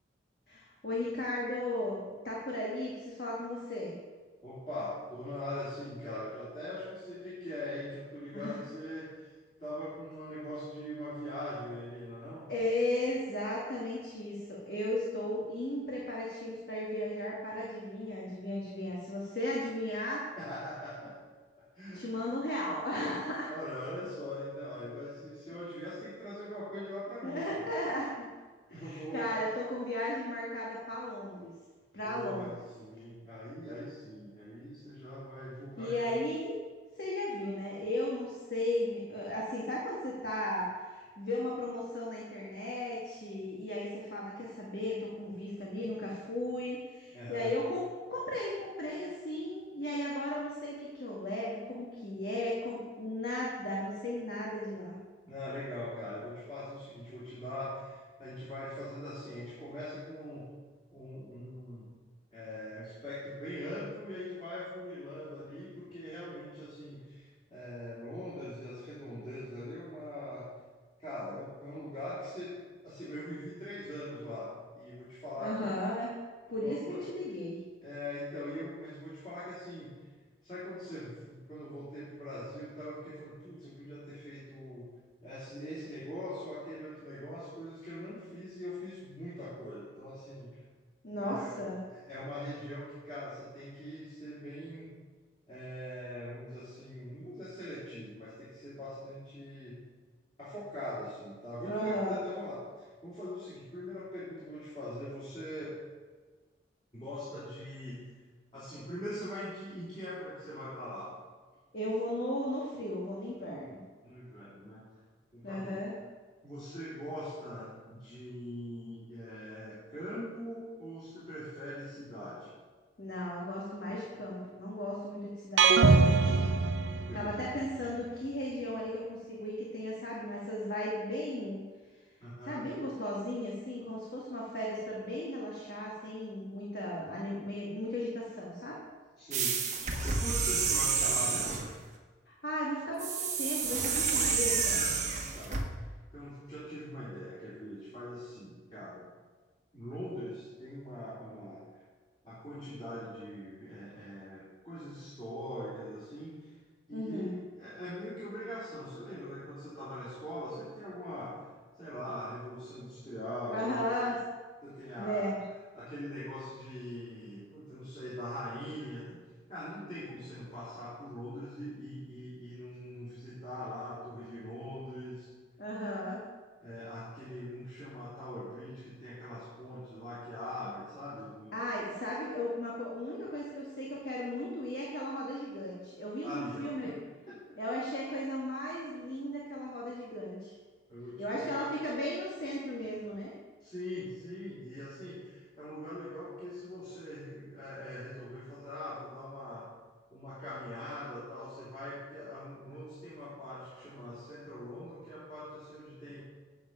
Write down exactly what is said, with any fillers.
Oi, Ricardo, tá por aí? Preciso falar com você. Opa, tô na área sim, cara. Já até acho que sei o que que é, hein? Tinha tô ligado que você tava com um negócio de uma viagem aí, não é não? Exatamente isso. Eu estou em preparativos para ir viajar para adivinha, adivinha, adivinha. Se você adivinhar, te mando um real. Olha, olha só, hein? Não, aí vai, se, se eu adivinhar, você tem que trazer alguma coisa de lá para mim, pô. Eu vou. Cara, eu tô com viagem marcada para Londres, para Pô, aí Londres. sim, aí, aí sim, aí você já vai voar E direto. aí, você já viu, né? Eu não sei, me- assim, sabe quando você tá vê uma promoção na internet e aí você fala, quer saber? Tô com vista ali, nunca fui. E aí eu Aham. com- comprei, comprei assim, e aí agora eu não sei o que que eu levo, como que é, como nada, não sei nada de lá. Não, legal, cara. Eu vou te fazer o seguinte, eu vou te dar, a gente vai fazendo assim, a gente começa com um, um, é, um espectro bem amplo e a gente vai afunilando ali, porque realmente, assim, é, Londres e as redondezas ali é uma, cara, é um, é um lugar que você, assim, eu vivi três anos lá e vou te falar que Aham, é por uma isso que eu te coisa, liguei. é, então, e eu, mas vou te falar que assim, sabe quando você, quando eu voltei para o Brasil, e tal, eu fiquei falando, putz, eu podia ter feito esse, esse negócio ou aquele outro negócio, coisas que eu não fiz e eu fiz muita coisa. Então, assim, Nossa, é uma região que, cara, você tem que ser bem, é, vamos dizer assim, não vou dizer seletivo, mas tem que ser bastante afocado, assim, tá? Vou te perguntar, aham. então vamos lá. Vamos fazer o seguinte: primeira pergunta que eu vou te fazer, você gosta de. Assim, primeiro você vai em que, em que época que você vai para lá? Eu vou no, no frio, eu vou no inverno. No inverno, né? Então, Aham. você gosta de eh, campo ou você prefere cidade? Não, eu gosto mais de campo, não gosto muito de cidade grande. Tava até Entendi. pensando que região ali que eu consigo ir que tenha, sabe, nessas vibes bem, sabe, Aham. bem gostosinha, assim, como se fosse uma férias para bem relaxar, sem muita, anim- me- muita agitação, sabe? Sei. E quanto tempo você vai ficar lá mesmo? Ah, eu vou ficar pouquinho tempo, vai ser vinte dias só. Tá. Então, já tive uma ideia. Quer ver? A gente faz assim, cara. Londres tem uma, uma a quantidade de eh, eh, coisas históricas assim. Uhum. E é, é meio que obrigação. Você lembra, né, quando você estava na escola, sempre tem alguma, sei lá, Revolução Industrial, tem, Aham, você tem a, lembro. aquele negócio de, puta, não sei, da rainha. Tem- cara, não tem como você não passar por Londres e, e, e, e não, não visitar lá a Torre de Londres, Aham. é, aquele, um que chama Tower Bridge, que tem aquelas pontes lá que abrem, sabe? No- Ai, sabe, eu, uma co- única coisa que eu sei que eu quero muito ir é aquela roda gigante. Eu vi num Ali, ó. filme, eu achei a coisa mais linda aquela roda gigante. Eu vou te Eu acho que ela falar. fica bem no centro mesmo, né? Sim, sim, e assim, é um lugar legal porque se você é, é, resolver fazer, ah, vou dar uma, uma caminhada, tal, você vai, porque a Londres tem uma parte que chama Central London, que é a parte assim onde tem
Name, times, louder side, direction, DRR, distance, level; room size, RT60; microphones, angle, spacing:
voice 1, 0.5-4.0 8.3-8.5 12.5-20.3 21.9-23.5 27.2-28.1 28.7-31.5 31.9-32.5 35.8-36.6 37.0-55.0 75.4-76.2 76.5-77.6 91.0-91.8 101.7-102.1 111.7-113.8 115.4-115.9 123.0-126.4 127.1-131.6 132.5-138.8 142.3-144.9 156.9-157.4 163.5-164.2 165.0-165.4 175.6-176.2 181.5-187.0 187.6-190.5 191.2-193.3, left 1 dB, 55° left, -4 dB, 1.4 m, -36 dB
voice 2, 4.4-9.3 9.6-12.5 20.4-21.2 21.6-22.3 23.5-27.7 28.7-29.4 32.0-36.1 47.1-47.5 55.2-60.5 60.9-61.9 62.3-70.5 71.0-75.8 76.6-77.1 77.8-79.9 80.4-84.9 85.2-90.6 91.1-91.5 91.9-94.9 95.5-99.8 100.4-105.8 106.9-108.0 108.5-111.1 114.0-114.8 115.3-115.8 116.4-122.5 127.1-127.5 132.2-132.7 139.2-141.6 145.3-145.6 146.1-149.0 149.7-151.8 152.2-156.5 156.9-161.4 161.7-164.0 164.6-165.3 165.7-169.2 169.5-175.3 176.6-181.6 186.2-186.9 187.3-187.4 190.9-191.7 193.6-199.7 200.1-206.2, left 1 dB, 30° left, -11 dB, 2.8 m, -42 dB
sound 1, 125.6-127.6, right 4 dB, 80° right, 0.6 m, -23 dB
sound 2, 139.3-141.7 143.0-145.7, right 5 dB, 40° right, 1.0 m, -30 dB
8.0 x 7.3 x 5.2 m, 1.4 s
head